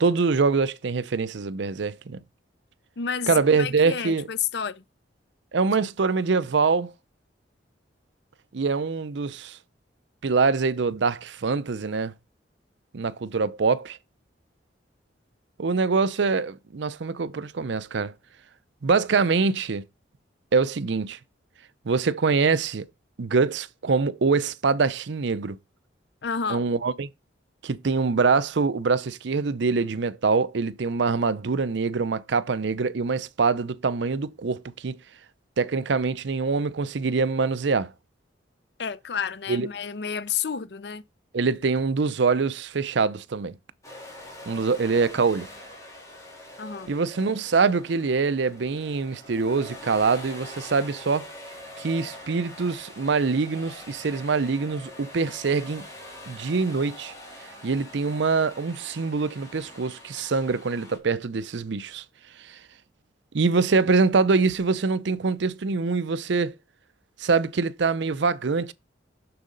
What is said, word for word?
Todos os jogos acho que tem referências a Berserk, né? Mas Cara, como é que é, Berserk tipo, a história? é uma história medieval e é um dos pilares aí do Dark Fantasy, né? Na cultura pop. O negócio é. Nossa, como é que eu. Por onde começo, cara? Basicamente, é o seguinte: você conhece Guts como o Espadachim Negro. É Aham. um homem que tem um braço, o braço esquerdo dele é de metal, ele tem uma armadura negra, uma capa negra e uma espada do tamanho do corpo que tecnicamente nenhum homem conseguiria manusear. É, claro, né? Ele, É meio absurdo, né? ele tem um dos olhos fechados também. Um dos- ele é caolho. E Aham. você não sabe o que ele é, ele é bem misterioso e calado, e você sabe só que espíritos malignos e seres malignos o perseguem dia e noite. E ele tem uma, um símbolo aqui no pescoço que sangra quando ele tá perto desses bichos. E você é apresentado a isso e você não tem contexto nenhum, e você sabe que ele tá meio vagante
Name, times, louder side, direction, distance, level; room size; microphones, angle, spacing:
voice 1, 0.0-2.2 3.3-4.3 5.5-6.9 8.5-9.6 10.2-12.1 12.9-14.0 15.6-18.1 18.8-19.8 20.5-21.2 21.8-22.8 23.2-25.6 26.5-27.1 27.6-35.0 35.6-37.9 39.5-39.7 41.3-43.5 44.5-45.5 46.9-51.3 51.8-55.8 56.3-57.1 57.6-62.0 62.4-62.6 63.3-66.5 67.2-68.7, right 4 dB, 70° right, 0.5 m, -24 dB
voice 2, 3.0-4.8 26.2-26.6 38.8-41.0 46.6-46.9, left 7 dB, 60° left, 0.5 m, -30 dB
sound 1, 43.8-61.0, left 1 dB, 15° left, 3.1 m, -44 dB
6.8 x 6.5 x 3.8 m
head